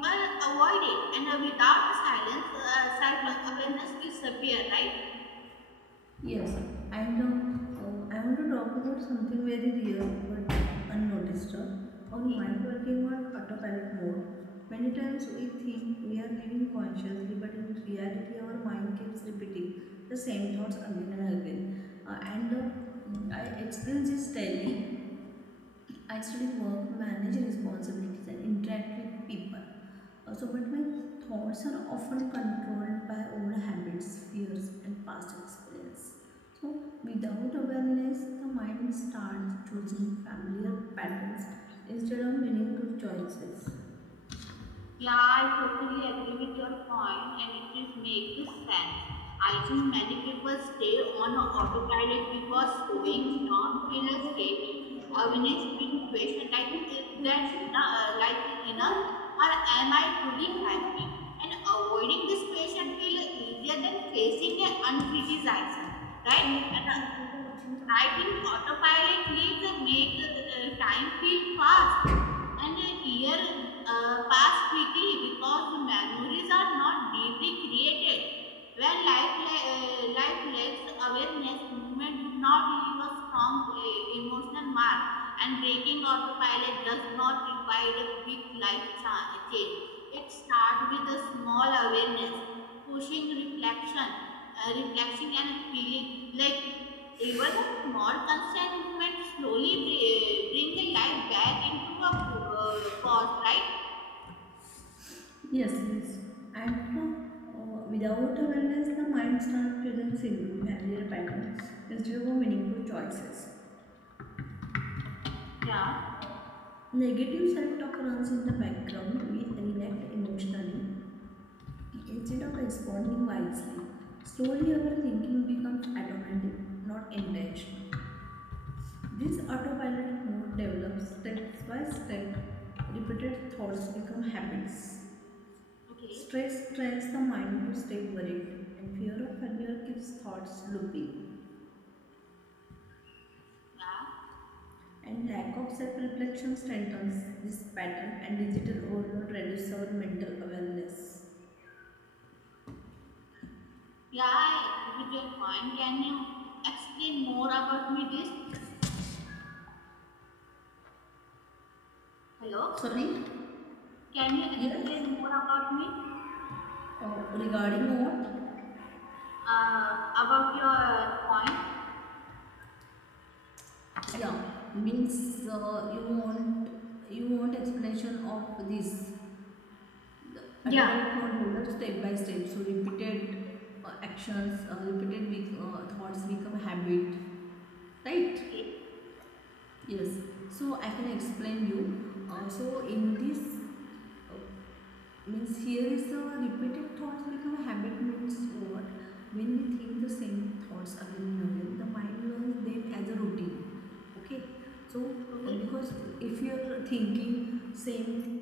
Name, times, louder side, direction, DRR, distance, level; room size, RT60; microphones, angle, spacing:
voice 1, 0.0-4.9 12.3-12.4 45.0-48.9 49.4-54.6 55.1-55.6 55.9-57.5 57.7-59.0 59.4-61.1 61.4-65.9 66.2-66.5 66.9-67.0 67.9-71.9 72.6-78.2 78.8-85.0 85.4-89.7 90.1-90.2 90.5-92.3 92.9-94.1 94.6-96.0 96.3-96.6 97.2-103.6 115.6-116.0 127.9-128.0 136.0-136.2 137.5-137.6 143.8-144.1 154.1-154.7 155.0-156.2 156.6-158.3 158.8-159.1 162.4-162.7 164.1-164.6 164.8-167.5 169.1-171.6 180.6-181.0 188.5-188.6 205.3-205.6, left 4 dB, 65° left, 5 dB, 0.5 m, -29 dB
voice 2, 3.2-3.8 4.8-5.3 6.2-11.8 12.1-14.4 14.7-19.8 20.1-22.7 23.0-24.8 25.9-29.7 30.3-31.0 31.3-36.0 36.6-43.6 48.5-48.6 49.5-49.7 51.6-51.8 52.5-52.6 52.9-56.2 56.7-56.9 57.2-57.7 58.8-59.1 60.5-61.1 62.8-63.4 64.4-64.5 66.0-66.1 66.4-68.3 70.1-70.2 71.8-72.7 90.2-90.3 97.2-97.6 101.4-101.6 102.1-102.4 102.7-103.0 105.0-106.3 106.5-113.5 116.2-116.4 116.9-121.0 121.9-124.0 124.3-127.8 129.1-132.4 132.9-134.9 136.1-141.3 145.0-151.0 152.7-152.8 153.3-153.4 159.7-159.8 162.8-163.3 164.6-164.9 166.6-166.7 167.0-168.3 174.1-179.1 180.2-183.4 183.8-187.3 188.0-188.6 189.2-189.3 189.8-193.5 194.3-194.6 195.3-203.7 204.1-208.3, equal, ahead, -2 dB, 0.4 m, -35 dB
8.7 x 6.4 x 2.8 m, 2.5 s
head